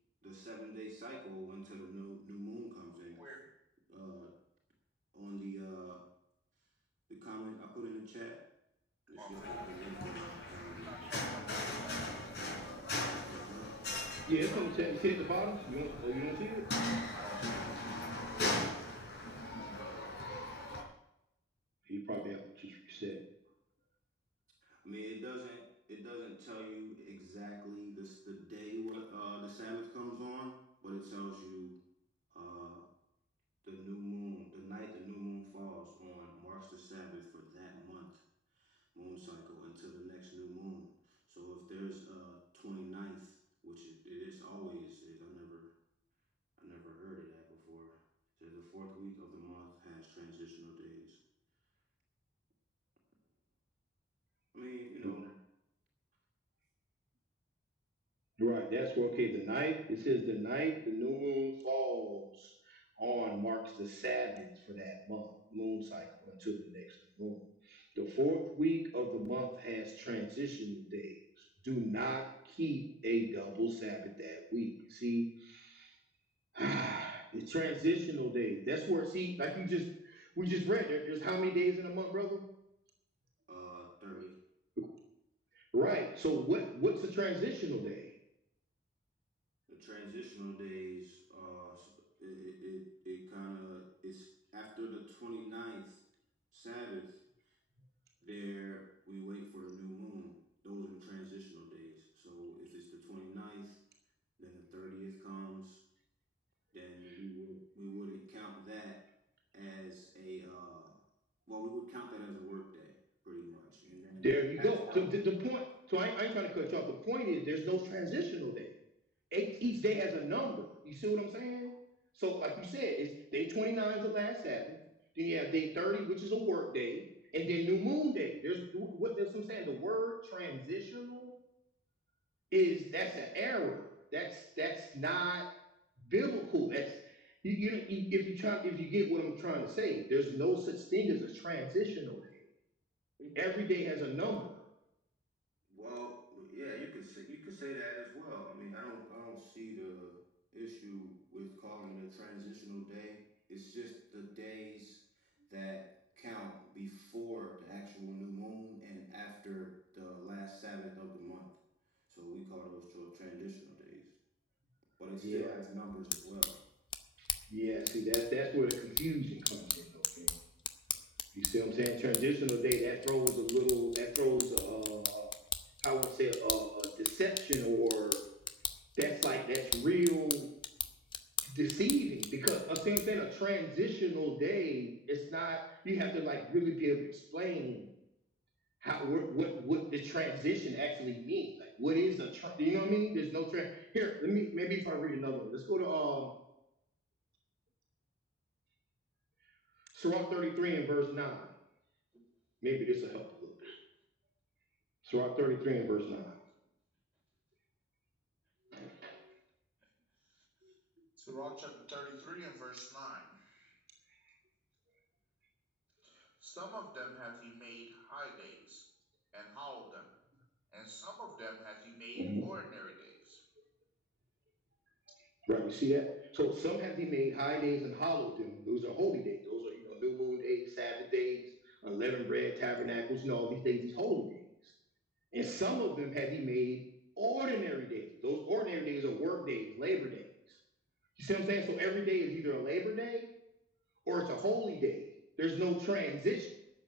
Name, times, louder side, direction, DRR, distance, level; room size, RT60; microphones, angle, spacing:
voice 1, 0.2-3.5 3.9-4.3 5.1-6.0 7.1-8.4 9.1-11.1 13.2-13.7 24.6-25.6 25.9-31.8 32.3-32.8 33.6-38.2 38.6-43.4 43.6-45.7 46.6-48.0 48.4-51.2 54.5-55.3 83.5-84.4 89.7-91.9 92.2-96.0 96.5-97.2 98.2-103.8 104.4-105.8 106.7-109.0 109.5-111.0 111.5-112.9 113.2-114.3 114.6-115.0 143.2-143.4 145.7-150.2 150.5-153.2 153.5-155.8 156.2-161.5 162.1-164.1 165.0-166.6, right 1 dB, 45° right, -2 dB, 2.4 m, -48 dB
voice 2, 2.9-3.4 9.2-9.6 10.7-12.0 14.4-14.7 17.1-17.7 203.6-203.8 210.3-210.4 211.2-213.7 216.0-218.8 219.3-220.1 220.7-223.4, right 1 dB, 10° right, -3 dB, 5.3 m, -49 dB
sound 1, 9.3-20.8, left 1 dB, 70° left, 4.0 m, -40 dB
voice 3, 14.3-16.6 21.9-23.2 55.0-55.1 58.4-67.4 67.7-75.9 76.5-82.5 84.8-84.9 85.7-88.1 114.2-118.7 119.3-121.7 122.2-124.8 125.2-127.0 127.3-131.3 132.5-135.5 136.0-142.2 143.4-144.6 165.2-165.5 167.2-170.4 171.3-175.3 175.8-178.2 179.0-180.5 181.4-187.9 188.8-196.3 199.9-201.5 202.6-203.7 205.0-206.4 208.7-209.2 222.2-222.4 225.4-231.5 231.8-234.4 235.3-236.8 237.2-240.2 241.2-243.3 244.1-245.1 245.4-246.5, right 1 dB, 60° right, -1 dB, 2.2 m, -35 dB
sound 2, 165.9-183.3, left 8 dB, 25° left, 0.7 m, -39 dB
12.5 x 7.7 x 9.0 m, 0.81 s
head